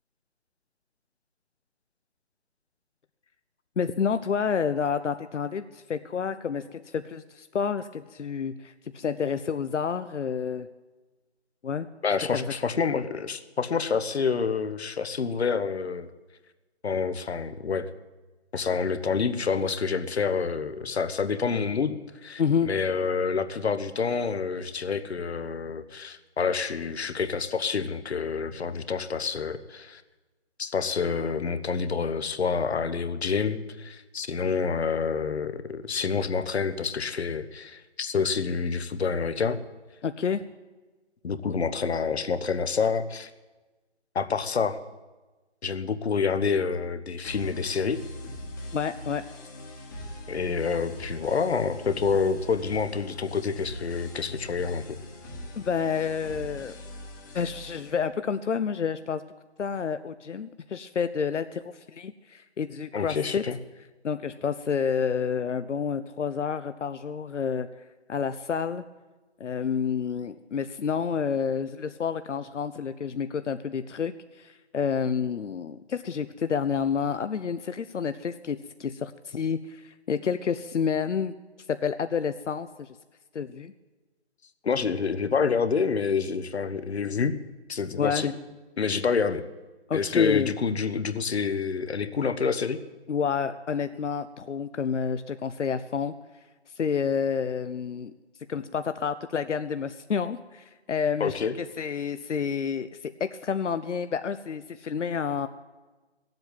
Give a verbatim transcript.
Mais sinon, toi, euh, dans, dans tes temps libres, tu fais quoi? Comme est-ce que tu fais plus du sport? Est-ce que tu es plus intéressé aux arts? Euh, ouais. Bah, Est-ce que tu franch- franchement, moi, je, franchement, je suis assez, euh, je suis assez ouvert. euh, en- enfin, ouais. Concernant mes temps libres, tu vois, moi, ce que j'aime faire, euh, ça, ça dépend de mon mood. Mais euh, la plupart du temps, euh, je dirais que euh, voilà, je suis, je suis quelqu'un de sportif. Donc, euh, la plupart du temps, je passe, euh, je passe euh, mon temps libre euh, soit à aller au gym, sinon, euh, sinon je m'entraîne parce que je fais, je fais aussi du, du football américain. OK. Du coup, je m'entraîne à, je m'entraîne à ça. À part ça, j'aime beaucoup regarder euh, des films et des séries. Ouais, ouais. Et euh, puis voilà. Après toi, toi, dis-moi un peu de ton côté, qu'est-ce que qu'est-ce que tu regardes un peu? Ben, euh, ben, je, je vais un peu comme toi, moi je, je passe beaucoup de temps euh, au gym. Je fais de l'haltérophilie et du Ok, CrossFit. super. Donc je passe euh, un bon euh, trois heures par jour euh, à la salle. Euh, mais sinon, euh, le soir, là, quand je rentre, c'est là que je m'écoute un peu des trucs. Euh, qu'est-ce que j'ai écouté dernièrement? Ah, ben, il y a une série sur Netflix qui est, qui est sortie il y a quelques semaines qui s'appelle Adolescence. Je sais pas si tu as vu. Moi, j'ai j'ai j'ai pas regardé, mais j'ai enfin, j'ai vu cette Ouais. sortie, mais j'ai pas regardé. Est-ce OK. que du coup, du, du coup, c'est, elle est cool un peu la série? Ouais, honnêtement, trop, comme euh, je te conseille à fond. C'est euh, c'est comme tu passes à travers toute la gamme d'émotions. Euh, mais je Ok. trouve que c'est c'est c'est extrêmement bien. Ben, un, c'est c'est filmé en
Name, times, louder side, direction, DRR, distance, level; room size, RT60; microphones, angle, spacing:
voice 1, 3.8-10.7 11.6-11.9 12.3-12.4 22.4-22.7 40.0-40.4 48.7-49.2 55.6-56.7 57.3-59.2 59.6-63.4 64.0-67.7 68.1-68.8 69.4-74.1 74.4-81.3 81.7-83.0 83.3-83.7 88.0-88.3 89.9-90.5 93.1-96.1 96.8-98.1 98.5-105.5, left 6 dB, 90° left, 11 dB, 0.7 m, -29 dB
voice 2, 12.0-16.1 16.8-17.9 18.5-22.0 22.2-30.0 30.6-39.6 41.2-43.3 44.1-44.8 45.6-48.0 50.3-54.9 62.9-63.6 84.6-87.3 87.7-88.3 88.8-89.4 89.9-92.8 101.2-101.5, left 5 dB, 65° left, 12 dB, 1.1 m, -28 dB
sound 1, 47.2-57.9, left 1 dB, 15° left, 1.3 m, -42 dB
16.5 x 7.9 x 9.1 m, 1.2 s
hypercardioid pair, 165°, 35 cm